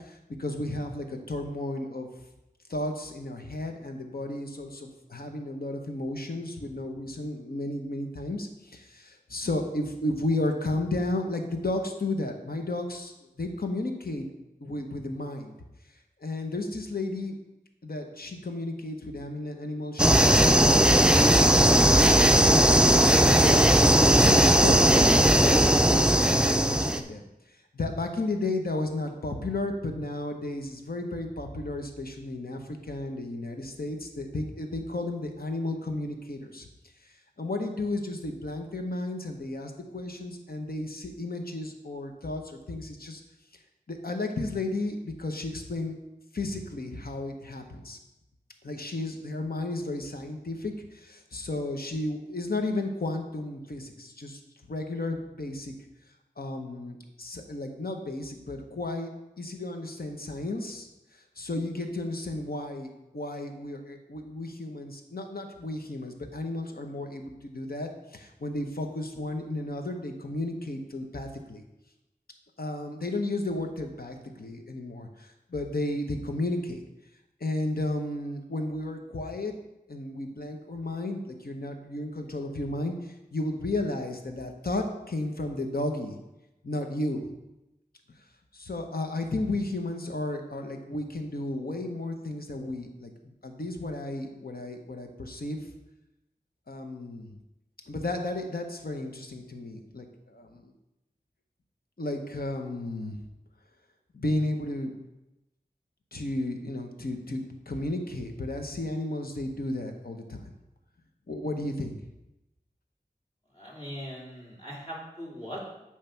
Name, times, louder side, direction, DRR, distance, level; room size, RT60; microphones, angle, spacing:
voice 1, 0.0-2.1 2.7-14.3 14.6-15.5 16.2-17.4 17.8-36.7 37.0-43.2 43.9-46.0 46.3-48.0 48.6-54.4 54.7-55.7 56.4-71.6 72.6-76.8 77.4-79.6 79.9-86.2 86.6-87.3 88.5-95.7 96.7-97.4 97.9-100.7 102.0-103.2 104.1-104.9 106.1-110.5 111.3-112.0, left 2 dB, 70° left, 4 dB, 0.9 m, -33 dB
sound 1, 20.0-27.0, right 1 dB, 5° right, 0.5 m, -18 dB
voice 2, 113.5-115.6, equal, 40° left, -6 dB, 2.9 m, -40 dB
8.8 x 3.2 x 5.8 m, 0.95 s
wide cardioid pair, 50°, 16 cm